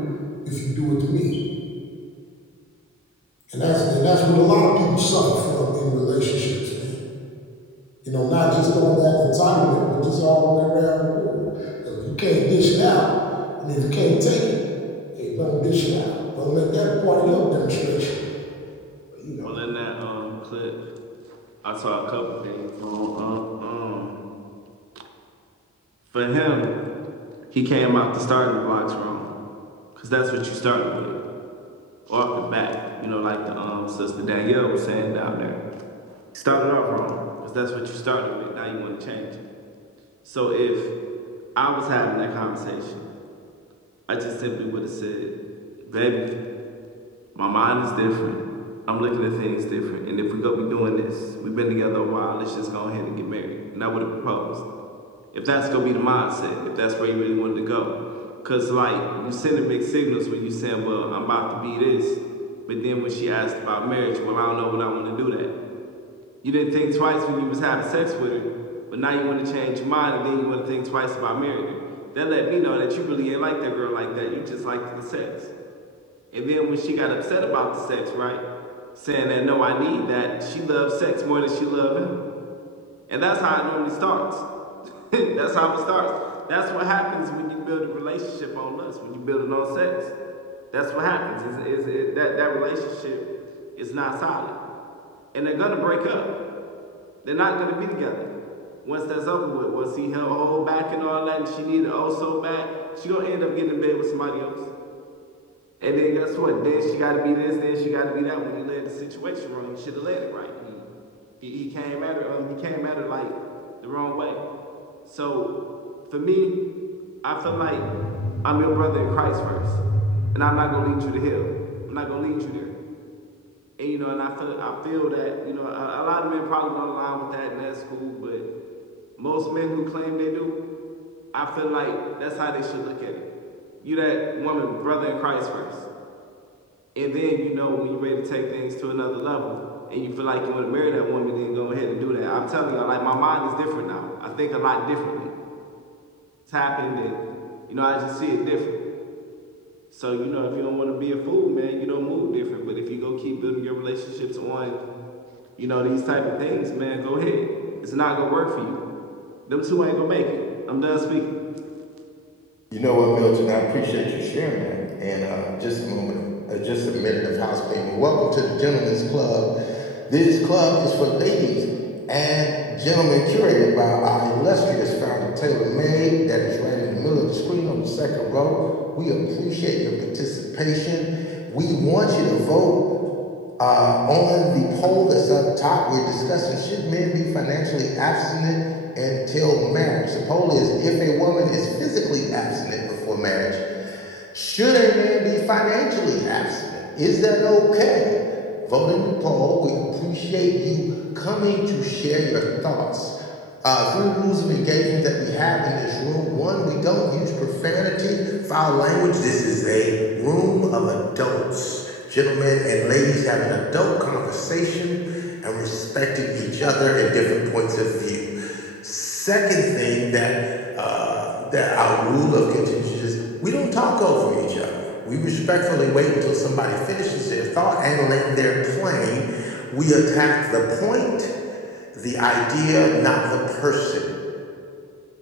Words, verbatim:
if you do it to me. And that's, and that's what a lot of people suffer from in relationships, man. You know, not just on that entitlement, but just all the way around the world. If you can't dish it out, and if you can't take it, hey, don't dish it out. Don't let that part of your demonstration. You know. Well, in that um, clip, I saw a couple things. Um, um, for him, he came out the starting blocks wrong, because that's what you started with, off the bat. You know, like the um, Sister Danielle was saying down there. You started off wrong, because that's what you started with. Now you want to change it. So if I was having that conversation, I just simply would have said, baby, my mind is different. I'm looking at things different. And if we're going to be doing this, we've been together a while, let's just go ahead and get married. And I would have proposed. If that's going to be the mindset, if that's where you really wanted to go. Because, like, you're sending big signals when you're saying, well, I'm about to be this. But then when she asked about marriage, well, I don't know when I want to do that. You didn't think twice when you was having sex with her, but now you want to change your mind and then you want to think twice about marrying her. That let me know that you really ain't like that girl like that. You just liked the sex. And then when she got upset about the sex, right? Saying that, no, I need that. She loves sex more than she loved him. And that's how it normally starts. That's how it starts. That's what happens when you build a relationship on lust, when you build it on sex. That's what happens. Is, is, is that, that relationship is not solid. And they're going to break up. They're not going to be together. Once that's over with, once he held her whole back and all that, and she needed oh so bad, she gonna end up getting in bed with somebody else. And then guess what? Then she gotta be this, then she gotta be that. When he led the situation wrong, he should have led it right. He, he came at her, um, he came at her like the wrong way. So for me, I feel like I'm your brother in Christ first, and I'm not gonna lead you to hell. I'm not gonna lead you there. And you know, and I feel, I feel that, you know, a, a lot of men probably don't align with that, and that's cool, but most men who claim they do, I feel like that's how they should look at it. You that woman, brother in Christ first. And then, you know, when you're ready to take things to another level, and you feel like you want to marry that woman, then go ahead and do that. I'm telling you, like, my mind is different now. I think a lot differently. It's happened, and, you know, I just see it different. So, you know, if you don't want to be a fool, man, you don't move different. But if you go keep building your relationships on, you know, these type of things, man, go ahead. It's not going to work for you. Them two ain't going to make it. I'm done speaking. You know what, Milton, I appreciate you sharing that. And uh, just a moment, uh, just a minute of housekeeping. Welcome to the Gentlemen's Club. This club is for ladies and gentlemen, curated by our illustrious founder, Taylor May, that is right in the middle of the screen on the second row. We appreciate your participation. We want you to vote uh, on the poll that's up top. We're discussing, should men be financially abstinent until marriage? The poll is, if a woman is physically abstinent before marriage, should a man be financially abstinent? Is that okay? Vote in the poll. We appreciate you coming to share your thoughts. Uh, three rules of engagement that we have in this room. One, we don't use profanity, foul language. This is a room of adults. Gentlemen and ladies have an adult conversation and respecting each other at different points of view. Second thing that uh, that our rule of contention is, we don't talk over each other. We respectfully wait until somebody finishes their thought and land their plane. We attack the point, the idea, not the person.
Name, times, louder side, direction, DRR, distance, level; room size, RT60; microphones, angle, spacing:
voice 1, 0.5-1.5 3.5-7.0 8.1-13.1 13.6-14.6 15.1-18.2 19.1-19.5, equal, 35° left, -4 dB, 1.8 m, -20 dB
voice 2, 19.4-20.7 21.6-24.2 26.1-26.8 27.5-29.3 30.0-31.1 32.1-35.6 36.3-39.3 40.3-40.9 41.6-43.0 44.1-45.3 45.9-46.3 47.4-48.4 48.9-54.5 55.3-57.9 58.4-62.2 62.7-65.5 66.4-68.4 68.9-71.8 72.1-75.3 76.3-78.4 79.0-82.2 83.1-84.4 84.8-86.1 86.5-89.9 90.7-93.2 93.8-94.5 95.3-96.2 97.2-98.2 98.8-102.7 103.0-104.5 105.8-110.8 111.4-113.3 113.8-114.4 115.1-115.5 116.1-116.6 117.2-117.8 118.4-119.6 120.3-121.5 121.9-122.7 123.8-128.4 129.2-130.5 131.3-133.2 133.8-135.7 137.0-139.5 139.9-145.3 146.5-147.2 147.7-148.7 150.0-154.8 155.6-157.5 157.8-158.8 159.5-160.4 160.7-161.3, right 1 dB, 75° right, 5 dB, 0.7 m, -24 dB
sound 1, 117.4-122.5, left 1 dB, 65° left, 1.1 m, -27 dB
voice 3, 162.7-171.7 172.1-178.6 179.0-182.8 183.6-198.4 198.6-203.3 203.6-234.0, equal, 15° left, -1 dB, 1.1 m, -21 dB
6.4 x 5.3 x 6.8 m, 2.4 s
head